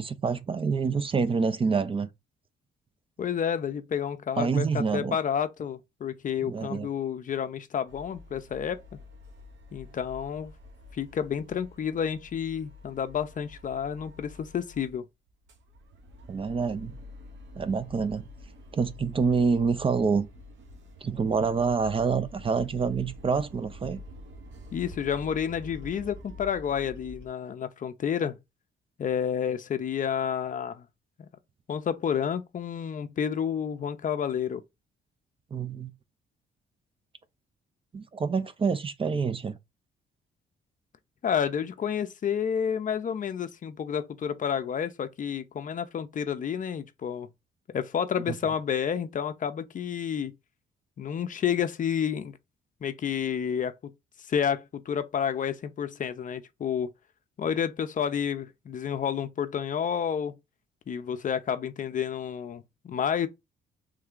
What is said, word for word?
principais países do centro da cidade, né? Pois é, dá de pegar um carro que vai Países ficar não, até né? barato, porque o É, câmbio geralmente tá bom para essa época. Então fica bem tranquilo a gente andar bastante lá num preço acessível. é verdade. É bacana. Tanto que tu me, me falou que tu morava rela- relativamente próximo, não foi? Isso, eu já morei na divisa com o Paraguai ali na, na fronteira. É, seria Ponta Porã com Pedro Juan Cabaleiro. Uhum. Como é que foi essa experiência? Cara, deu de conhecer mais ou menos assim um pouco da cultura paraguaia, só que como é na fronteira ali, né? e, Tipo, é só atravessar uma Uhum. B R, então acaba que não chega assim, meio que a cu- ser a cultura paraguaia cem por cento, né? Tipo, a maioria do pessoal ali desenrola um portanhol, que você acaba entendendo mais,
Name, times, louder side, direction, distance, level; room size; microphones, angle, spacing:
voice 1, 0.0-2.1 4.4-5.2 6.5-6.9 16.3-16.9 17.6-18.3 18.7-20.3 21.0-24.0 35.5-35.9 37.9-39.6 48.3-48.4, right 5 dB, 25° right, 0.4 m, -27 dB
voice 2, 3.2-8.8 9.7-10.5 10.9-15.1 24.7-28.4 29.0-30.9 31.2-31.3 31.7-34.6 41.2-47.3 47.7-50.4 51.0-52.4 52.8-53.9 54.2-56.9 57.4-60.4 60.9-63.3, left 8 dB, 40° left, 0.5 m, -30 dB
sound 1, 7.9-15.0 15.3-27.3, left 2 dB, 65° right, 0.8 m, -47 dB
3.2 x 2.3 x 3.6 m
cardioid pair, 90°, 20 cm